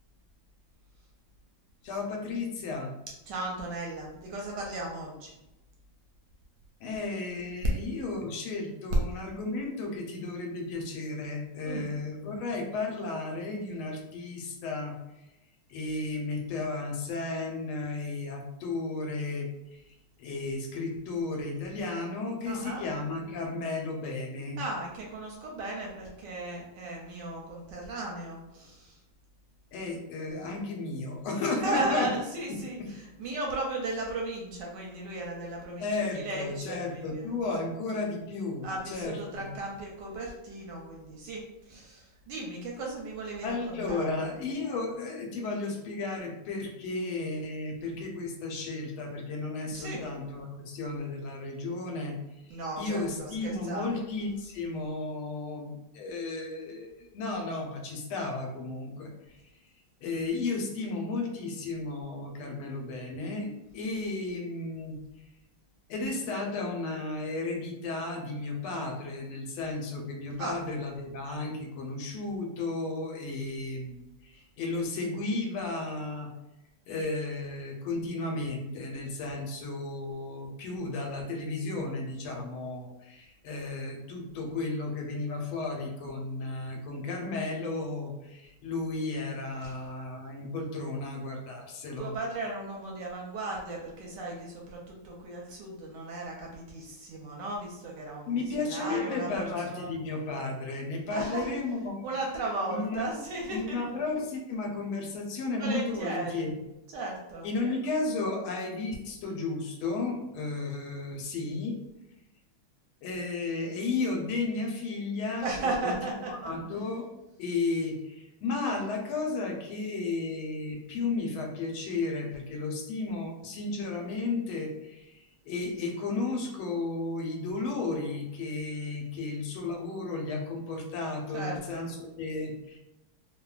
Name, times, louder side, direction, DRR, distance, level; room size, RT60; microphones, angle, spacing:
voice 1, 1.8-2.9 6.8-15.0 15.7-19.8 20.2-24.6 29.7-32.1 32.8-32.9 35.8-39.5 43.4-52.2 52.5-59.1 60.0-65.0 65.9-76.3 76.9-92.1 98.3-102.0 102.7-103.1 103.5-106.6 107.4-111.8 113.0-116.0 116.3-117.1 117.4-132.8, left 3 dB, 90° left, 2 dB, 1.4 m, -34 dB
voice 2, 3.3-5.3 11.7-11.9 22.5-22.8 24.6-29.0 31.6-37.4 38.6-44.1 49.7-50.0 52.5-54.0 70.4-70.6 89.6-89.7 92.0-99.9 101.1-101.6 102.0-103.8 105.6-106.5 106.9-107.5 115.4-116.3 131.3-131.9, right 2 dB, 75° right, -1 dB, 1.1 m, -36 dB
3.4 x 2.1 x 2.3 m, 0.95 s
omnidirectional pair, 2.3 m